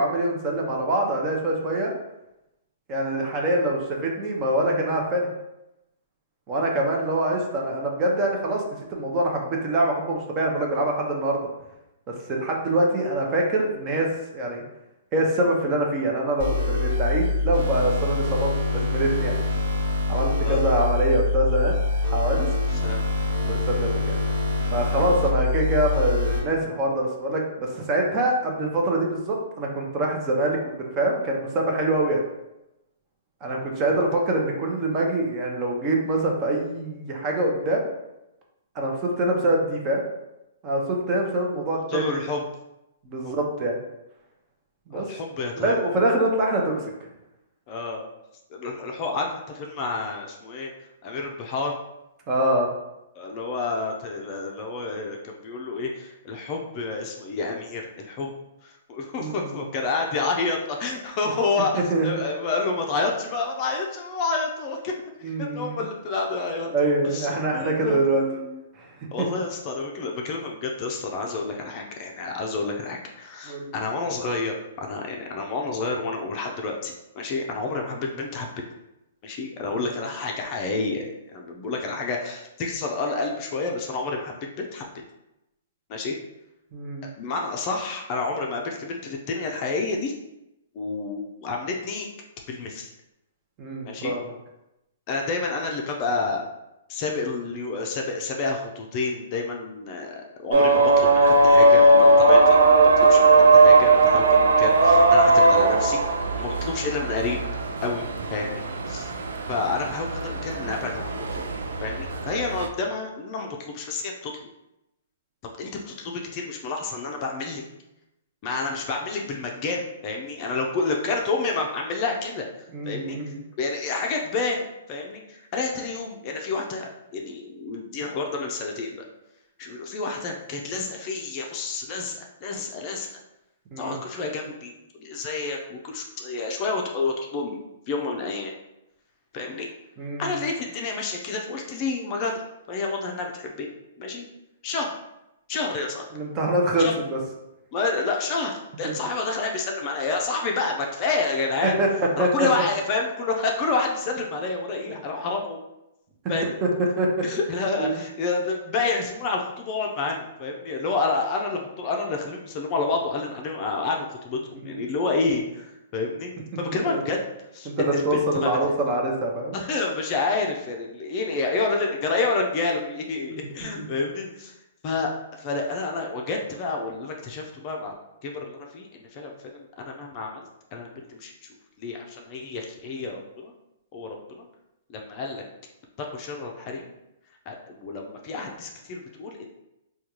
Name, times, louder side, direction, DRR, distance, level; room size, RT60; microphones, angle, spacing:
voice 1, 0.0-1.9 2.9-5.3 6.5-8.6 8.9-11.5 12.3-14.1 14.3-14.6 15.1-19.4 20.1-22.5 23.4-24.2 24.7-32.2 33.4-37.8 38.7-40.0 40.6-42.2 43.0-43.8 44.9-45.1 45.6-46.9 52.3-52.7 59.2-59.6 61.7-62.1 65.2-65.8 66.7-68.2 68.8-68.9 73.5-73.7 86.7-87.1 93.6-94.3 122.7-123.4 133.7-133.9 140.0-140.4 146.1-147.2 148.8-149.0 151.6-151.9 152.2-152.5 156.6-156.7 157.0-157.1 157.8-158.0 164.6-164.8 166.9-167.0 167.6-169.6 173.8-173.9, right 1 dB, 30° right, 0 dB, 0.7 m, -24 dB
sound 1, 16.4-26.4, left 2 dB, 65° right, 1.2 m, -25 dB
voice 2, 41.9-42.4 43.2-43.3 44.9-45.7 47.7-48.1 48.5-50.7 51.0-51.8 53.2-58.3 58.6-64.9 65.2-68.6 69.1-78.5 79.2-84.9 85.9-86.1 87.2-90.1 90.7-92.1 92.5-92.9 93.8-94.1 95.1-96.4 96.9-107.4 107.8-108.0 108.3-109.1 109.5-111.4 111.8-114.3 115.4-117.6 118.4-122.4 122.8-123.2 123.6-129.0 129.6-133.1 133.8-134.7 135.0-137.6 137.9-138.5 139.3-139.7 140.2-142.4 142.7-143.7 144.0-144.3 144.6-145.0 145.5-146.1 146.8-146.9 147.7-151.8 152.2-155.6 156.3-156.5 157.2-167.2 167.5-168.8 169.5-174.5 174.8-175.1 175.4-177.9 178.2-180.4 180.7-181.3 181.8-183.5 183.9-184.4 184.9-185.4 186.1-186.9 187.5-189.5, left 3 dB, 35° left, 1 dB, 0.5 m, -29 dB
sound 2, 100.5-112.7, right 2 dB, 85° right, 0.4 m, -18 dB
3.5 x 2.3 x 3.0 m, 0.89 s
hypercardioid pair, 150°, 0 cm